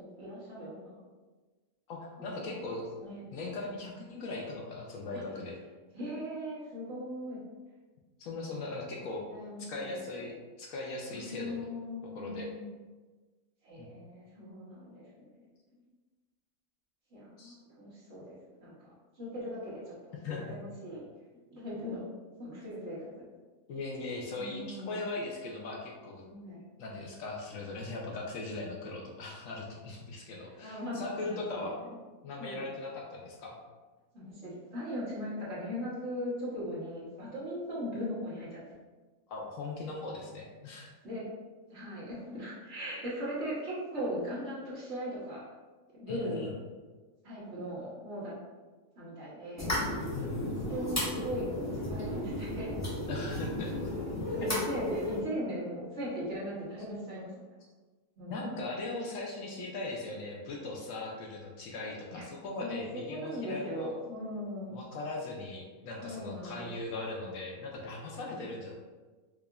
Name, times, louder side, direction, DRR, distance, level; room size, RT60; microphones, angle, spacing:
voice 1, 0.2-1.0 2.2-3.2 3.6-3.9 5.1-5.2 5.9-7.4 8.5-8.7 9.3-10.0 11.1-12.7 13.6-15.0 17.1-18.3 18.6-21.0 21.5-22.1 22.4-23.1 24.3-25.1 26.2-26.6 30.6-31.9 32.4-32.7 34.1-38.6 41.0-41.3 41.7-45.4 46.0-46.5 47.2-48.3 49.0-49.7 50.3-52.7 54.3-57.3 58.2-58.5 62.1-62.3 62.6-62.8 63.1-64.8 66.0-66.7 68.3-68.5, equal, 50° right, -8 dB, 1.3 m, -39 dB
voice 2, 1.9-2.9 3.3-5.6 8.2-9.3 9.7-11.7 12.1-12.5 13.8-13.9 17.4-17.6 20.2-20.6 23.7-26.2 26.8-31.8 32.2-33.6 39.3-40.9 46.1-46.5 50.1-50.6 53.1-53.8 54.3-54.5 58.3-63.9 64.7-68.7, left 2 dB, 70° left, -1 dB, 0.9 m, -39 dB
sound 1, 49.6-55.2, left 1 dB, 20° left, 0.4 m, -34 dB
4.7 x 2.4 x 2.3 m, 1.3 s
omnidirectional pair, 1.5 m